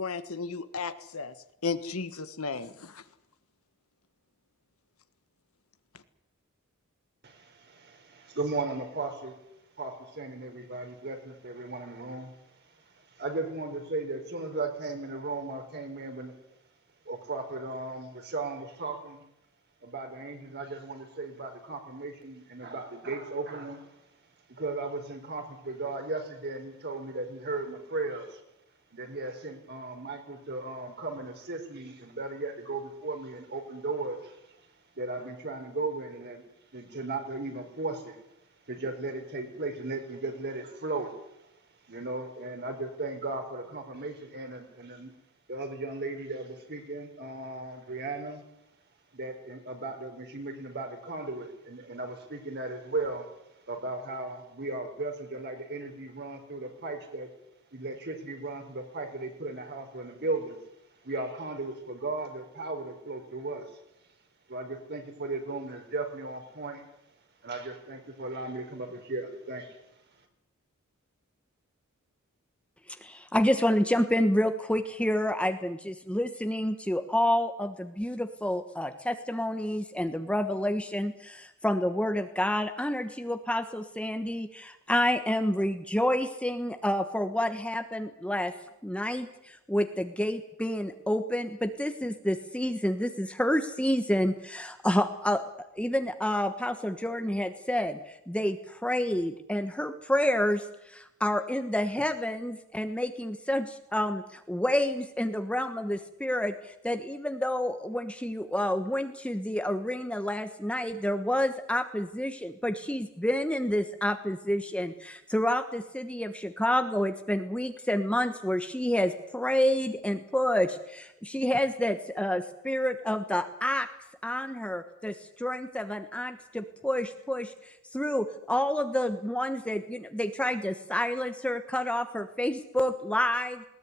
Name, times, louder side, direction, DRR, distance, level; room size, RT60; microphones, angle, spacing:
voice 1, 0.0-1.3 1.6-3.0, left 4 dB, 75° left, 11 dB, 1.6 m, -34 dB
voice 2, 7.2-9.4 9.8-12.4 12.9-16.3 17.0-19.2 19.8-23.9 24.5-28.4 28.9-34.6 34.9-36.4 36.7-38.2 38.7-41.2 41.9-45.1 45.5-48.4 49.1-53.3 53.7-57.3 57.7-60.6 61.0-63.7 64.5-66.8 67.4-69.9, right 3 dB, 50° right, 5 dB, 4.5 m, -36 dB
voice 3, 73.0-88.5 88.8-95.4 95.7-123.9 124.2-133.6, left 1 dB, 5° left, 7 dB, 1.2 m, -29 dB
20.5 x 19.0 x 9.6 m, 0.83 s
head